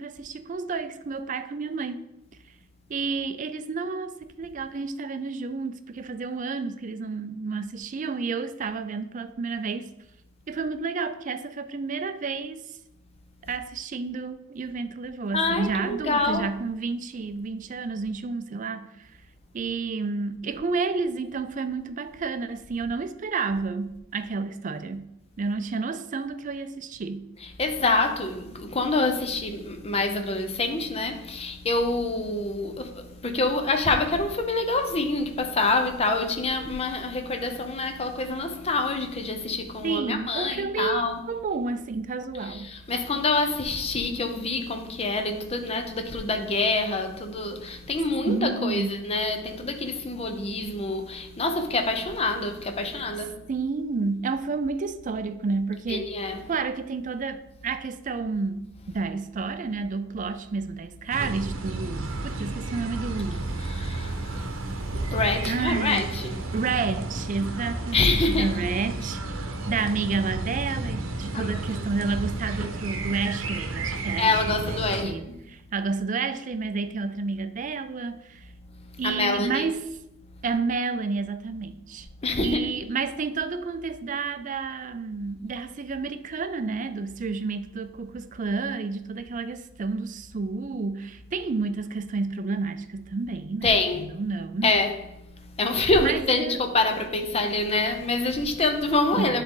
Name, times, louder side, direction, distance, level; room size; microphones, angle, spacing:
voice 1, 0.0-2.0 2.9-9.9 10.5-12.7 13.4-19.1 19.5-25.1 25.4-27.3 39.8-42.7 48.3-49.0 53.5-56.1 56.5-63.5 65.5-66.1 66.5-69.2 69.7-78.4 79.0-80.0 80.4-82.1 82.4-94.7 96.0-96.7 99.1-99.4, right 4 dB, 40° right, 0.4 m, -30 dB
voice 2, 15.3-16.5 27.4-41.2 42.3-53.4 55.9-56.5 63.5-64.4 64.7-66.4 67.9-68.5 69.0-69.1 71.3-71.8 74.2-75.4 79.0-79.7 82.2-82.7 93.6-94.1 94.6-95.1 95.4-99.4, left 3 dB, 30° left, 0.7 m, -26 dB
sound 1, 61.1-75.0, right 2 dB, 85° right, 0.8 m, -32 dB
10.0 x 3.8 x 3.8 m
head